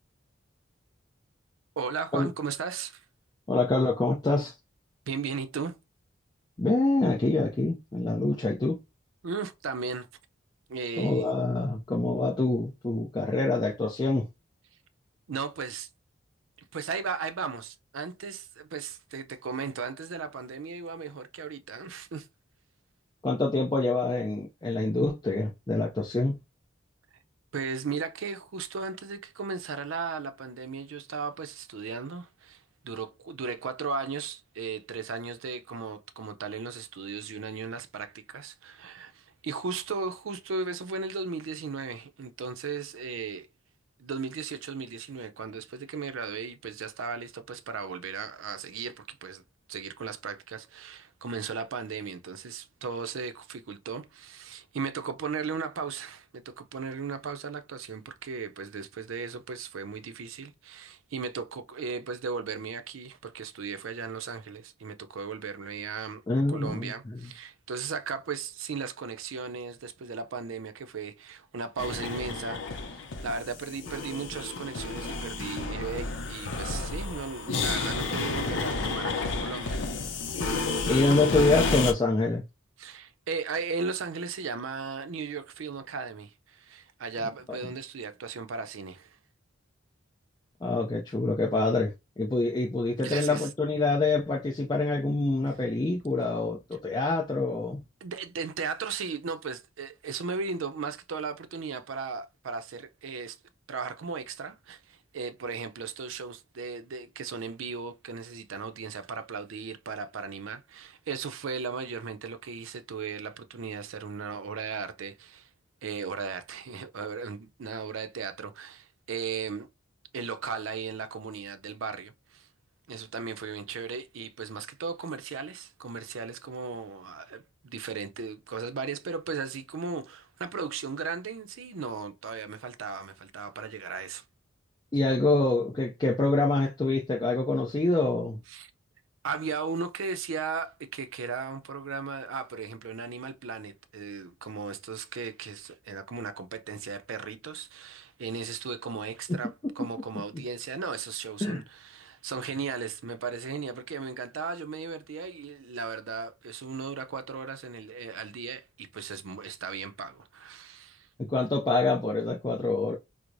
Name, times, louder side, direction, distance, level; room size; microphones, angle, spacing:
voice 1, 1.8-3.0 5.1-5.8 9.2-10.1 10.7-11.3 15.3-15.9 16.7-22.3 27.5-43.5 44.0-49.4 49.7-66.2 66.5-79.8 82.8-89.2 93.0-93.5 98.0-103.4 103.7-115.5 115.8-119.7 120.1-122.5 122.9-134.2 138.5-138.7 139.2-161.1, right 5 dB, 90° right, 0.5 m, -36 dB
voice 2, 3.5-4.5 6.6-8.8 11.0-14.2 23.2-26.4 66.3-66.9 67.2-67.3 80.9-82.4 90.6-97.8 134.9-138.4 149.6-149.7 151.4-151.6 161.2-162.9, left 2 dB, 20° left, 0.4 m, -26 dB
sound 1, 71.8-81.9, left 3 dB, 70° left, 0.5 m, -31 dB
4.5 x 2.0 x 2.5 m
head